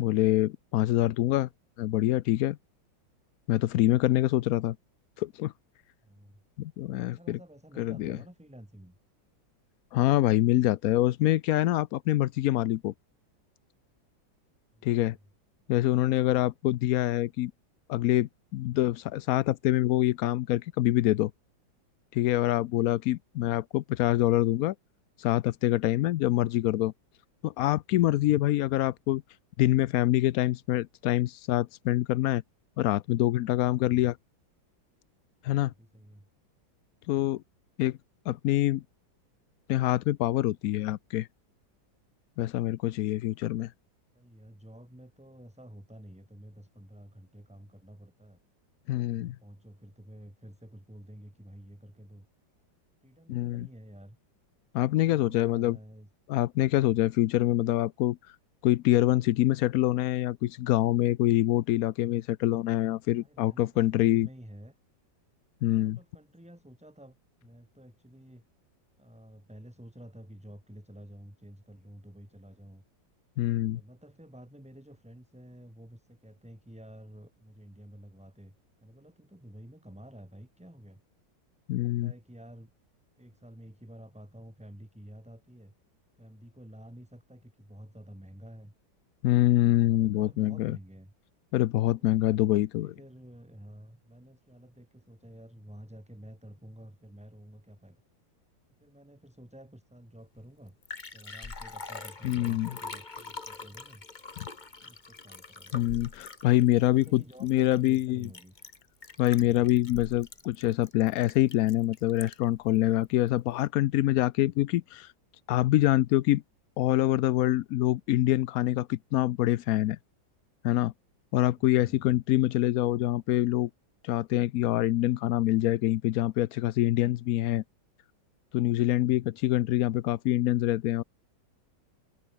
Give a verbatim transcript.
बोले पाँच हजार दूंगा। मैं, बढ़िया ठीक है, मैं तो फ्री में करने का सोच रहा था। तो मैं मतलब फिर ऐसा पैसा मिल कर जाता दिया। होगा ना फ्रीलांसिंग में? हाँ भाई मिल जाता है, उसमें क्या है ना, आप अपनी मर्जी के मालिक हो। ठीक है। जैसे उन्होंने अगर आपको दिया है कि अगले द- सा, सात हफ्ते में मेरे को ये काम करके कभी भी दे दो। ठीक है, और आप बोला कि मैं आपको पचास डॉलर दूंगा, सात हफ्ते का टाइम है, जब मर्जी कर दो। तो आपकी मर्जी है भाई, अगर आपको दिन में फैमिली के टाइम टाइम साथ स्पेंड करना है और रात में दो घंटा काम कर लिया, है ना। बात भी सही है। तो एक अपनी अपने हाथ में पावर होती है आपके। वैसा मेरे को चाहिए फ्यूचर में। सही है, जॉब में तो ऐसा होता नहीं है, तुम्हें दस पंद्रह घंटे काम करना पड़ता है। हम्म। पहुंचो फिर तुम्हें फिर से कुछ बोल देंगे कि भाई ये करके दो। फ्रीडम तो हम्म। नहीं है यार। आपने क्या सोचा है, जॉब मतलब है। आपने क्या सोचा है फ्यूचर में, मतलब आपको कोई टीयर वन सिटी में सेटल होना है, या किसी गांव में कोई रिमोट इलाके में सेटल होना है, या फिर भाई आउट ऑफ मेरा तो कंट्री। सिटी में ही है। हम्म। आउट ऑफ कंट्री यार सोचा था। मैं तो एक्चुअली पहले सोच रहा था कि जॉब के लिए चला जाऊँ, चेंज कर लूँ, दुबई चला जाऊँ। हम्म। तो मतलब फिर बाद में मेरे जो फ्रेंड्स हैं वो मुझसे कहते हैं कि यार मुझे इंडिया में लगवा दे। मैंने बोला तू तो दुबई में कमा रहा है भाई, क्या हो गया। कहता हम्म। है कि यार एक साल में एक ही बार आ पाता हूँ, फैमिली की याद आती है। फैमिली को ला नहीं सकता क्योंकि बहुत ज़्यादा महंगा है। हम्म, बहुत बहुत हालत महंगा बहुत है। महंगे हैं। अरे बहुत महंगा है दुबई तो इसलिए भाई। फिर हाँ, मैंने उसकी हालत देख के सोचा यार वहाँ जाके मैं तड़पूंगा और फिर मैं रहूँगा, क्या फ़ायदा। तो फिर मैंने फिर सोचा है कुछ साल जॉब करूँगा, फिर आराम से एक अपना बिजनेस हम्म। वगैरह कोई अच्छा बिजनेस ढूंढूंगा, फिर उस पर काम करूँगा। हम्म। भाई मेरा भी खुद, क्योंकि जॉब मेरा भी, हमेशा नहीं होगी। भाई मेरा भी वैसा कुछ ऐसा प्लान, ऐसा ही प्लान है, मतलब रेस्टोरेंट खोलने का, कि ऐसा बाहर कंट्री में जाके, क्योंकि आप भी जानते हो कि ऑल ओवर द वर्ल्ड लोग इंडियन खाने का कितना बड़े फैन है है ना। और आप कोई ऐसी कंट्री में चले जाओ जहाँ पे लोग चाहते हैं कि यार इंडियन खाना मिल जाए कहीं पे, जहाँ पे अच्छे खासे इंडियंस भी हैं। तो न्यूजीलैंड भी एक अच्छी कंट्री जहाँ पे काफ़ी इंडियंस रहते हैं।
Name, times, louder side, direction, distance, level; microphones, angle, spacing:
voice 1, 0.0-1.5 1.8-2.6 3.5-4.8 5.2-5.5 6.6-7.4 7.8-8.1 9.9-12.9 14.8-15.2 15.7-17.5 17.9-21.3 22.1-24.7 25.2-26.9 27.4-29.2 29.6-32.4 32.8-34.2 35.4-35.7 37.1-37.4 37.8-38.0 38.3-38.8 39.7-41.3 42.4-43.7 48.9-49.4 53.3-53.7 54.7-55.8 56.3-58.2 58.6-64.3 65.6-66.0 73.4-73.8 81.7-82.1 89.2-90.8 91.5-92.9 102.2-102.8 105.7-108.3 109.2-115.1 115.5-116.4 116.8-120.0 120.6-120.9 121.3-123.7 124.0-127.6 128.5-131.0, left 15 dB, 85° left, 0.8 m, -25 dB
voice 2, 6.0-6.4 7.0-9.0 14.7-15.1 35.6-36.3 44.1-48.4 49.1-52.3 53.0-54.2 54.9-56.1 63.2-64.8 65.8-68.4 69.0-72.8 73.5-81.0 81.7-82.7 83.2-85.7 86.2-88.7 89.8-91.1 91.8-98.0 98.7-100.8 101.1-104.0 104.8-106.0 106.7-108.6 121.4-122.0 128.9-129.3, equal, 5° right, 2.2 m, -50 dB
Liquid, 100.4-100.5 100.7-112.6 113.0-113.1, left 4 dB, 25° left, 1.6 m, -44 dB
omnidirectional pair, 2.1 m